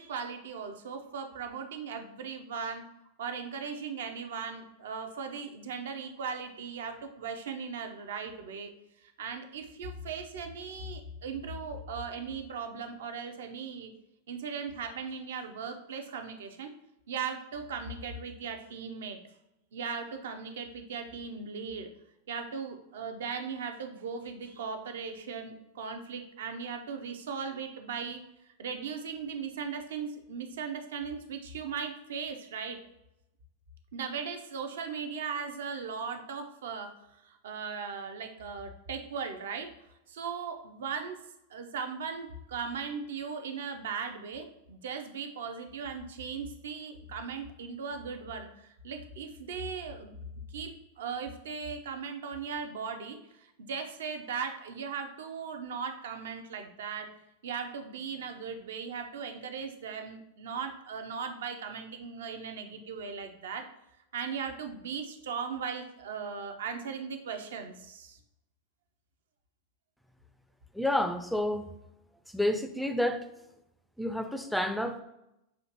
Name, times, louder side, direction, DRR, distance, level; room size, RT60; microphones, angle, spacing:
voice 1, 0.0-2.9 3.2-8.7 9.0-13.9 14.3-16.7 17.1-19.2 19.7-21.9 22.3-32.8 33.9-39.7 40.1-41.2 41.5-50.1 50.5-57.1 57.4-63.7 64.1-68.2, right 6 dB, 60° right, 6 dB, 0.5 m, -38 dB
voice 2, 70.7-71.7 72.3-73.3 74.0-75.0, left 1 dB, ahead, 7 dB, 0.4 m, -29 dB
6.2 x 2.5 x 2.9 m, 0.87 s
figure-of-eight pair, 90°, 0 cm